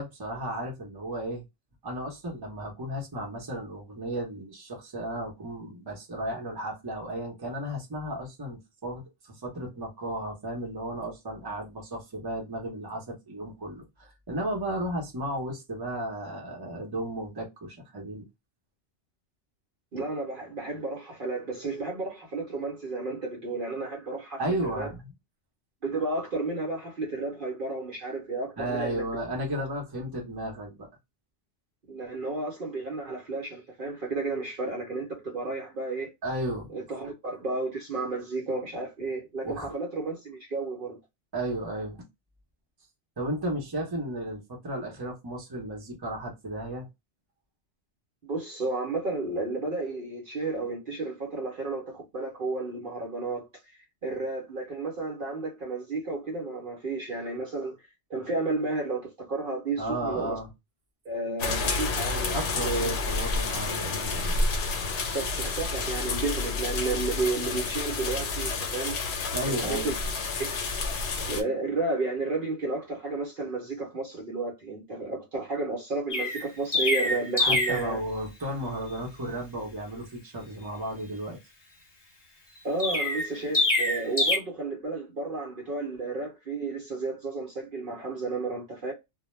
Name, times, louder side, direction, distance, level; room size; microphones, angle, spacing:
voice 1, 0.0-1.4 1.8-18.3 24.4-25.1 28.6-30.9 36.2-37.1 39.4-39.8 41.3-42.0 43.2-46.9 59.8-60.5 62.3-64.5 69.3-69.9 77.4-81.4, right 1 dB, 25° right, 0.8 m, -34 dB
voice 2, 19.9-24.9 25.8-29.1 31.9-36.1 36.7-41.0 48.2-57.8 58.1-60.4 61.0-62.3 62.6-62.9 65.1-69.0 69.5-69.9 70.4-70.6 71.2-78.0 82.6-88.9, right 3 dB, 50° right, 0.9 m, -32 dB
sound 1, 61.4-71.4, left 3 dB, 65° left, 0.9 m, -30 dB
Chirp tweet, 76.1-77.9 82.8-84.4, left 2 dB, 30° left, 0.6 m, -25 dB
2.2 x 2.2 x 3.0 m
omnidirectional pair, 1.2 m